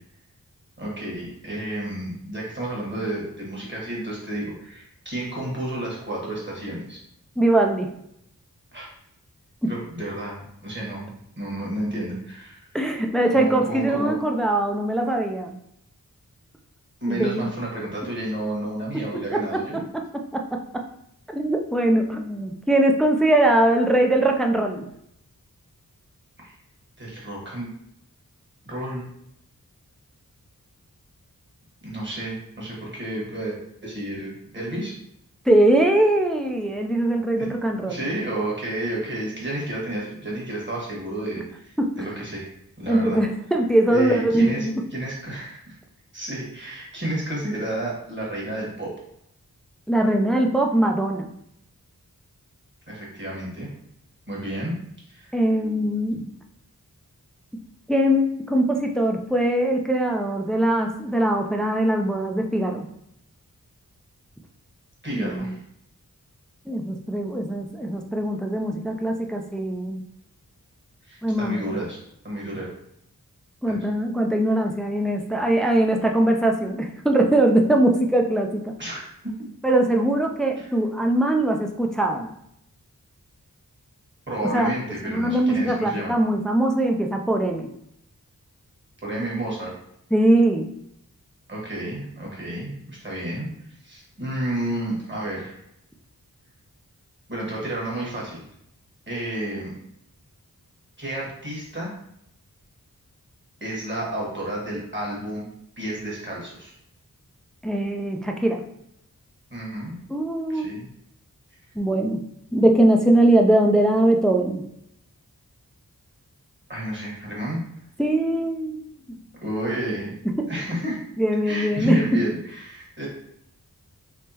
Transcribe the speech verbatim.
Ok, em, ya que estamos hablando de, de música así, entonces te digo, ¿quién compuso las cuatro estaciones? Vivaldi. Pero, de verdad, o sea, no, no, no, no entiendo. La de ¿Cómo, Tchaikovsky cómo, yo no me cómo? acordaba, no me la sabía. Menos mal fue una pregunta tuya y no, no una mía, hubiera ganado yo. Bueno, ¿quién es considerado el rey del rock and roll? Del rock and roll, no sé, no sé por qué voy a decir Elvis. Sí, él dice es el rey del rock and roll. Sí, ok, ok, es que ya ni siquiera tenía, ya ni siquiera estaba seguro de, de lo que sé, la Empieza, verdad. empieza a dudar Eh, de mí ¿quién es, mismo. quién es, sí, quién es considerada la reina del pop? La reina del pop, Madonna. Efectivamente, muy bien. Em, ¿Qué compositor fue el creador de las, de la ópera de las bodas de Fígaro? Fígaro. Esas, pregu- esas, esas preguntas de música clásica, sí. Ay, Están muy mamá, duras, están muy duras. cuánta, cuánta ignorancia hay en esta, hay, hay en esta conversación alrededor de la música clásica. Pero seguro que tú al man lo has escuchado. O sea, Probablemente, es pero un no sé de quién es, música ¿cómo se clásica llama? muy famoso y empieza por M. Por M. Mozart. Sí, Ok, ok, está bien. Mm, a ver, bueno, te voy a tirar una muy fácil. Eh, ¿qué artista es la autora del álbum Pies Descalzos? eh, Shakira. Ujú, sí, Mm, bueno, ¿de qué nacionalidad? ¿De dónde era Beethoven? ay, no sé, alemán. Sí, Uy, bien, bien, bien. bien, bien. Eh,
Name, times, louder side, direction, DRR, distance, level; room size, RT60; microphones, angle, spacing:
voice 1, 0.8-7.0 8.7-8.9 9.7-12.7 13.3-14.1 17.0-19.8 26.4-26.5 27.0-27.7 28.6-29.1 31.8-33.6 33.8-34.9 37.4-37.5 37.9-42.5 42.8-43.2 43.9-44.7 44.9-45.8 46.1-48.9 52.9-53.7 54.3-54.7 55.1-55.4 56.1-56.2 65.0-65.6 71.0-72.7 73.7-73.8 78.8-79.0 79.4-79.5 80.6-80.7 84.3-86.1 89.0-89.7 91.5-95.6 97.3-98.4 99.1-99.7 101.0-101.9 103.6-106.8 109.5-110.0 110.5-110.9 116.7-117.6 119.4-120.1 120.5-121.0 121.4-123.1, right 1 dB, 30° right, -4 dB, 1.5 m, -31 dB
voice 2, 7.4-7.9 9.6-9.7 12.7-15.6 17.1-17.5 19.3-20.9 21.3-24.9 35.5-38.0 41.8-42.1 42.9-44.7 49.9-51.3 55.3-56.2 57.9-62.9 65.1-65.5 66.7-70.0 71.2-71.7 73.6-78.7 79.6-82.3 84.5-84.7 85.0-87.7 90.1-90.7 107.6-108.6 110.1-110.7 111.8-112.2 112.5-114.7 118.0-119.2 120.2-120.5 121.2-122.0, right 1 dB, ahead, 3 dB, 0.4 m, -21 dB
3.6 x 3.1 x 2.9 m, 0.74 s
wide cardioid pair, 60°, 35 cm